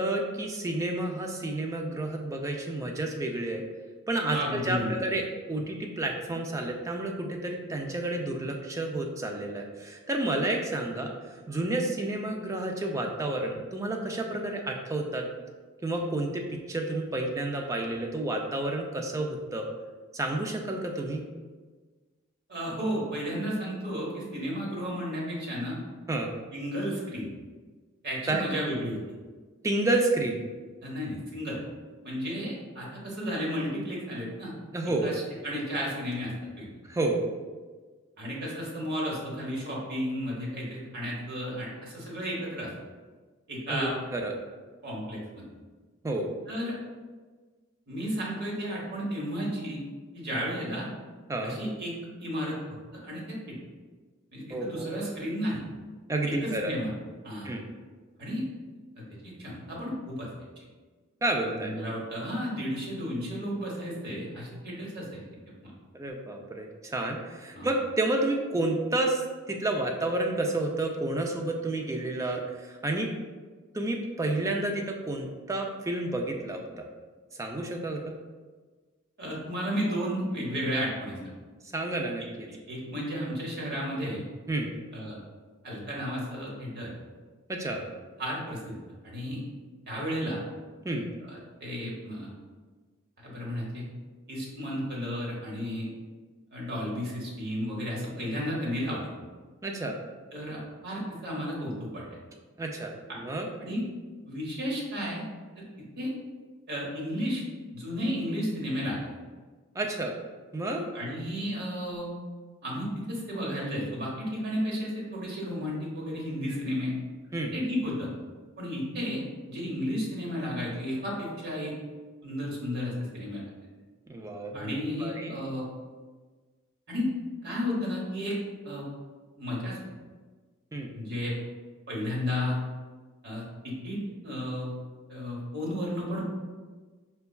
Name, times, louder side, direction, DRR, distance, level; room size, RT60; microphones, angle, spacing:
voice 1, 0.0-3.6 4.1-15.3 15.8-19.7 20.1-21.2 26.1-26.3 28.3-28.4 29.6-30.4 34.7-35.1 36.8-37.2 43.7-44.3 46.0-46.3 51.3-51.6 54.5-55.0 56.1-56.7 57.4-57.6 61.2-61.7 65.9-69.2 69.5-73.1 73.7-76.6 77.3-78.1 81.7-82.5 84.5-84.7 87.5-87.8 90.8-91.1 99.6-100.0 102.6-103.5 109.7-110.1 110.5-110.8 117.3-117.6 124.1-124.6 125.0-125.4 130.7-130.9, right 2 dB, 15° right, 1 dB, 0.3 m, -30 dB
voice 2, 4.3-5.0 22.5-25.8 26.5-27.3 28.0-29.0 30.8-31.6 32.0-34.5 35.0-36.8 38.2-42.7 43.5-43.9 44.8-45.4 46.5-46.8 47.9-49.8 50.1-50.9 51.4-52.6 52.9-53.5 54.3-55.6 56.2-56.9 57.2-57.5 58.2-58.4 59.0-60.3 61.6-65.2 65.6-65.7 67.5-67.7 79.2-81.2 82.5-84.2 84.9-85.2 85.6-86.9 87.7-87.8 88.2-88.8 89.0-89.4 89.9-90.4 91.2-92.3 93.2-93.9 94.3-95.9 96.5-99.1 100.3-102.0 103.6-103.8 104.2-105.2 105.6-105.7 106.0-106.1 106.7-107.4 107.7-109.1 110.9-112.1 112.6-116.9 117.5-118.1 118.6-121.7 122.2-123.4 124.5-125.7 126.9-127.1 127.4-128.3 128.6-128.9 129.4-129.8 130.9-131.3 131.9-132.6 133.2-134.0 134.2-134.7 135.1-136.2, equal, 50° right, -4 dB, 1.0 m, -33 dB
5.2 x 2.2 x 2.2 m, 1.4 s
head